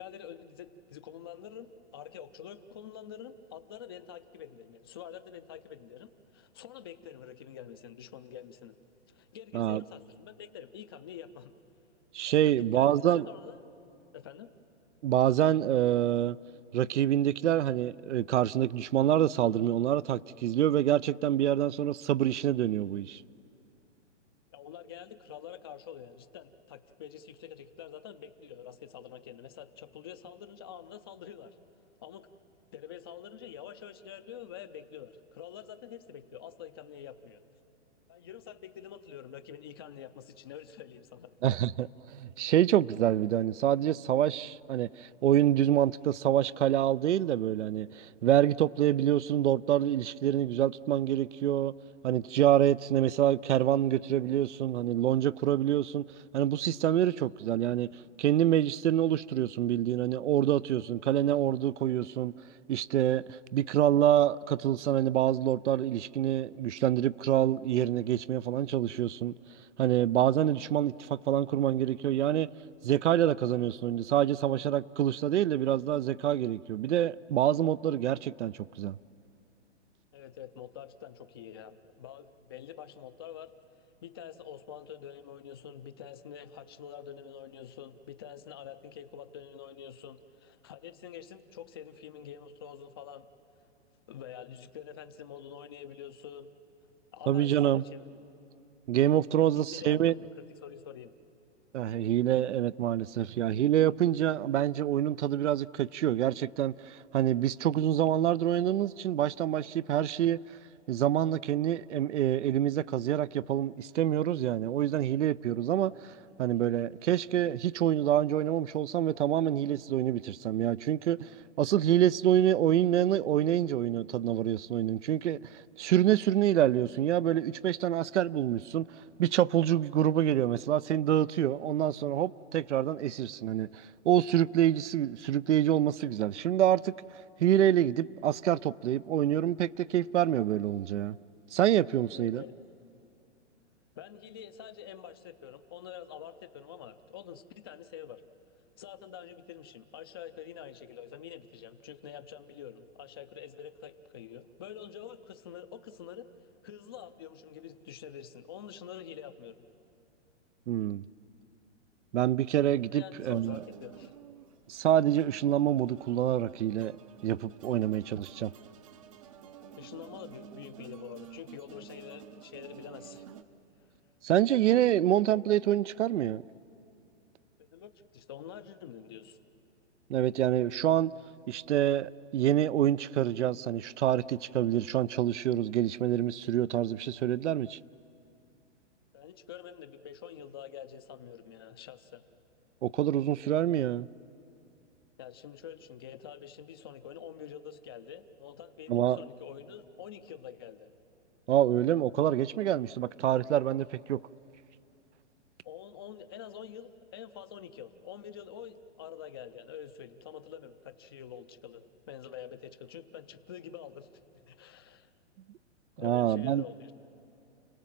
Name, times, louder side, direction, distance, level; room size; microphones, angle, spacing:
voice 1, 0.0-8.8 9.1-11.5 12.4-13.5 14.1-14.5 24.5-31.6 32.0-32.3 32.7-37.4 38.1-41.3 80.1-83.5 84.0-93.3 94.1-96.5 97.1-98.2 99.5-101.1 142.1-142.6 144.0-148.2 148.8-156.3 156.6-159.6 162.9-164.1 169.8-173.2 177.6-179.4 189.1-192.2 195.2-200.9 205.6-214.1 214.4-215.1 216.0-216.9, left 9 dB, 20° left, 0.4 m, -46 dB
voice 2, 12.1-13.3 15.0-16.4 16.7-23.2 41.4-51.7 52.0-56.1 56.3-57.9 58.2-62.3 62.7-63.2 63.5-69.3 69.8-72.5 72.8-79.0 97.3-97.8 98.9-100.1 101.7-110.4 110.9-116.1 116.4-121.3 121.6-128.9 129.2-137.0 137.4-141.2 141.5-142.4 160.7-161.0 162.1-163.6 164.7-166.9 167.2-168.5 174.2-176.4 180.1-181.1 181.5-187.8 192.8-194.1 198.9-199.2 201.5-204.2 216.0-216.6, right 11 dB, 75° right, 0.5 m, -26 dB
sound 1, 163.1-173.4, right 8 dB, 30° right, 0.6 m, -51 dB
29.5 x 17.5 x 7.5 m
hypercardioid pair, 155°, 35 cm